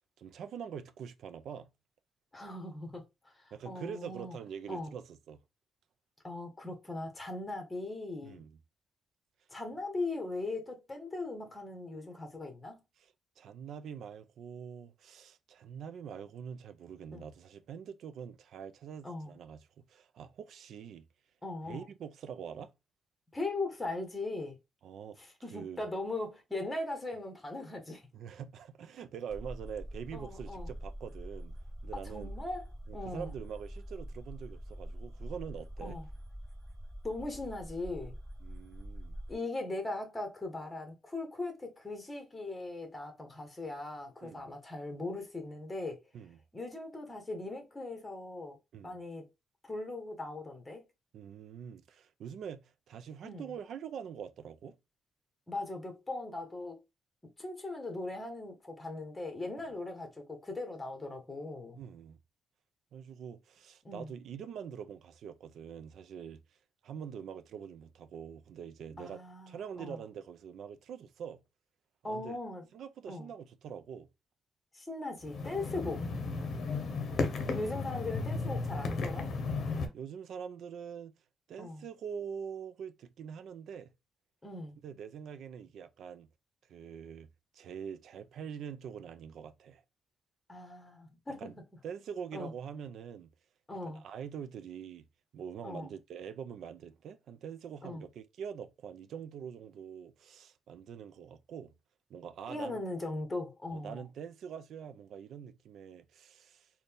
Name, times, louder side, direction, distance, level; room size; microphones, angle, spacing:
voice 1, 0.2-1.7 3.5-5.4 8.2-8.6 13.4-21.1 21.7-22.7 24.8-25.2 25.5-25.8 28.1-31.5 31.8-32.3 32.9-36.0 38.4-39.2 44.2-44.5 46.1-46.4 48.7-49.0 51.1-54.8 61.7-62.2 62.9-66.4 66.8-69.2 69.5-71.4 72.0-72.4 72.7-74.1 76.4-76.8 77.5-77.8 79.9-81.1 81.5-83.9 84.8-86.3 86.7-87.3 87.5-89.8 91.3-91.6 91.8-93.3 93.8-95.1 95.3-101.7 102.1-102.8 103.7-106.7, right 7 dB, 75° right, 0.4 m, -44 dB
voice 2, 2.3-3.0 3.4-4.4 4.7-4.9 6.2-8.4 9.5-12.8 17.1-17.3 19.0-19.3 21.4-21.9 23.3-24.6 25.2-28.0 30.1-30.7 32.1-32.7 32.9-33.3 35.8-36.1 37.0-38.1 39.3-46.0 46.5-48.6 48.8-49.3 49.6-50.8 53.2-53.5 55.5-56.8 57.4-61.8 63.8-64.1 69.0-70.0 72.0-72.7 73.1-73.3 74.7-76.0 77.5-79.3 81.6-81.8 84.4-84.8 90.5-91.5 92.3-92.5 93.7-94.0 95.6-95.9 97.8-98.0 102.5-104.0, left 2 dB, 15° left, 1.2 m, -39 dB
sound 1, 29.3-39.4, equal, 5° right, 1.1 m, -45 dB
sound 2, 75.2-79.9, left 4 dB, 55° left, 0.8 m, -34 dB
4.0 x 2.3 x 3.4 m
cardioid pair, 120°, 0 cm